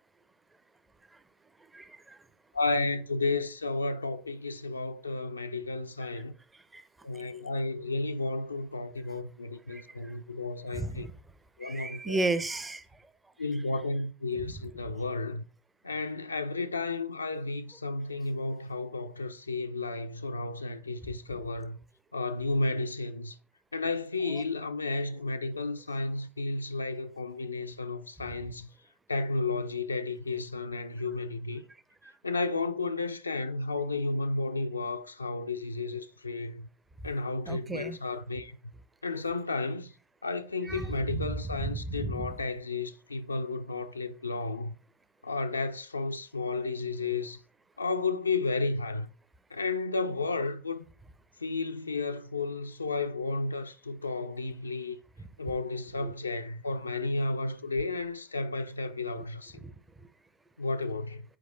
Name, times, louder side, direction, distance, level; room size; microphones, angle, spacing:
voice 1, 1.7-2.2 6.7-6.8 9.7-9.8 10.7-11.0 11.6-12.8 37.5-38.0 40.7-41.3 41.7-42.3 56.0-56.1 59.6-59.7, right 2 dB, 10° right, 0.5 m, -33 dB
voice 2, 2.5-6.3 7.0-11.1 11.6-12.2 13.4-15.4 15.8-21.8 22.1-23.4 23.7-28.7 29.1-31.6 32.2-36.7 37.0-38.6 39.0-39.9 40.2-44.8 45.2-47.4 47.8-49.1 49.5-50.9 51.4-55.0 55.4-59.6 60.6-61.2, left 3 dB, 80° left, 0.3 m, -32 dB
8.7 x 4.5 x 2.6 m
figure-of-eight pair, 90°, 0 cm